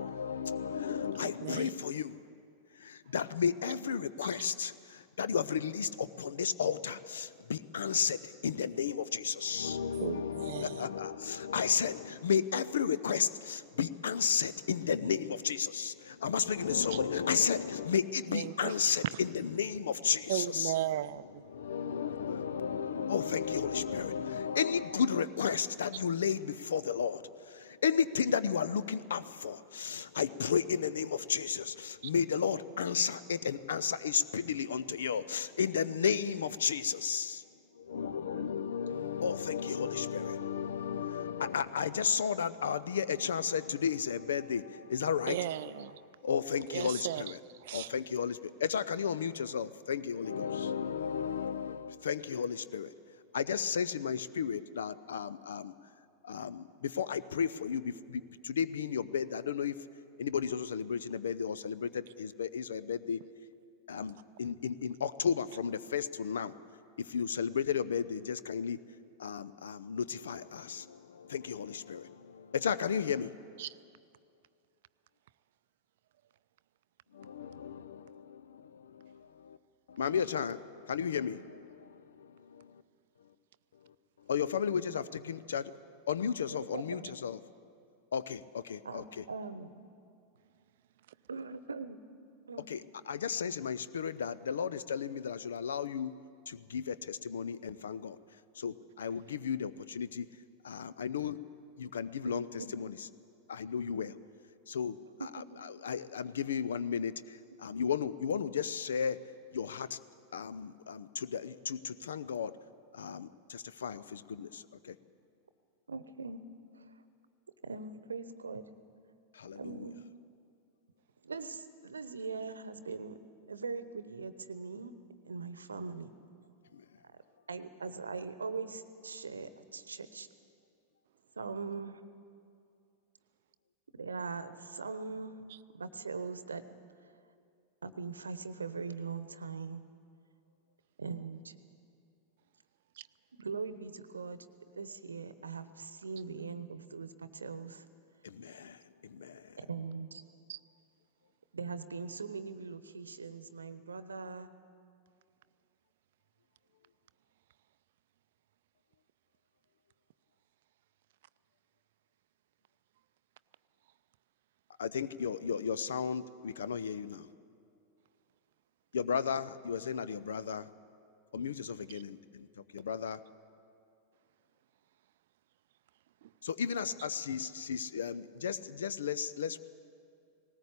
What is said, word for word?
I pray for you that may every request that you have released upon this altar be answered in the name of Jesus. I said, may every request be answered in the name of Jesus. Am I speaking to somebody? I said, may it be answered in the name of Jesus. Amen. Oh, thank you, Holy Spirit. Any good request that you laid before the Lord, anything that you are looking up for, I pray in the name of Jesus, may the Lord answer it and answer it speedily unto you in the name of Jesus. Oh, thank you, Holy Spirit. I, I, I just saw that our dear Echan said today is her birthday. Is that right? Yeah. Oh, thank you, yes, Holy sir. Spirit. Oh, thank you, Holy Spirit. Echan, can you unmute yourself? Thank you, Holy Ghost. Thank you, Holy Spirit. I just sense in my spirit that um, um, um, before I pray for you, be, be, today being your birthday, I don't know if anybody is also celebrating a birthday or celebrated his, his or her birthday um, in, in, in October from the first to now. If you celebrated your birthday, just kindly um, um, notify us. Thank you, Holy Spirit. Echa, can you hear me? Mami Echa, can you hear me? Or your family witches have taken charge. Unmute yourself, unmute yourself. Okay, okay, okay. Okay, I just sense in my spirit that the Lord is telling me that I should allow you to give a testimony and thank God. So I will give you the opportunity. Uh, I know you can give long testimonies. I know you will. So I, I, I'm giving you one minute. Um, you want to you want to just share your heart um, um, to the to to thank God. Um, testify of His goodness. Okay. Okay. Um, praise God. Hallelujah. Um, this this year has been a very good year to me and my family. Amen. I, as I always share at church, some there are some battles that I've been fighting for a very long time, and glory be to God, this year I have seen the end of those battles. Amen. Amen. And there has been so many relocations. My brother I think your, your, your sound, we cannot hear you now. Your brother, you were saying that your brother, or mute yourself again and, and talk. Your brother. So even as as she's she's um, just just let's let's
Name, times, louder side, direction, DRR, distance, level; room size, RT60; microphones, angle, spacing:
voice 1, 0.0-2.2 2.8-20.7 21.5-37.4 37.8-45.4 46.2-47.4 47.7-52.9 53.3-55.7 56.2-59.8 60.2-63.2 63.9-66.5 67.0-68.8 69.2-73.3 77.1-79.6 79.9-82.8 84.3-85.7 86.1-87.4 88.1-89.2 92.7-96.1 96.5-98.2 98.6-100.3 100.6-101.4 101.8-103.0 103.5-104.1 104.7-105.0 105.7-109.2 109.5-110.0 110.3-112.5 112.9-115.0 119.3-119.9 126.7-126.8 148.2-149.6 164.8-167.3 168.9-170.7 171.3-172.5 172.7-173.2 176.4-179.6, left 7 dB, 65° left, 16 dB, 0.6 m, -33 dB
voice 2, 1.2-1.7 4.2-4.3 9.9-10.9 16.9-17.0 18.3-18.7 20.3-21.4 32.0-32.1 45.3-46.0 46.7-47.3 47.6-47.9 73.6-73.7 143.0-143.1 150.5-150.6, right 13 dB, 55° right, 16 dB, 0.5 m, -36 dB
voice 3, 86.5-87.1 88.8-89.7 91.3-92.0 92.5-92.7 102.2-102.7 105.2-105.6 115.9-116.4 116.7-116.9 117.6-118.7 119.5-120.0 121.2-123.2 123.5-124.9 125.2-126.1 127.5-130.3 131.4-132.0 133.9-135.4 135.7-136.6 137.8-139.8 141.0-141.5 143.4-144.5 144.7-147.9 149.6-150.2 151.5-154.5, right 4 dB, 75° right, 14 dB, 0.9 m, -41 dB
18.5 x 18.5 x 8.4 m, 2.4 s
figure-of-eight pair, 90°, 0 cm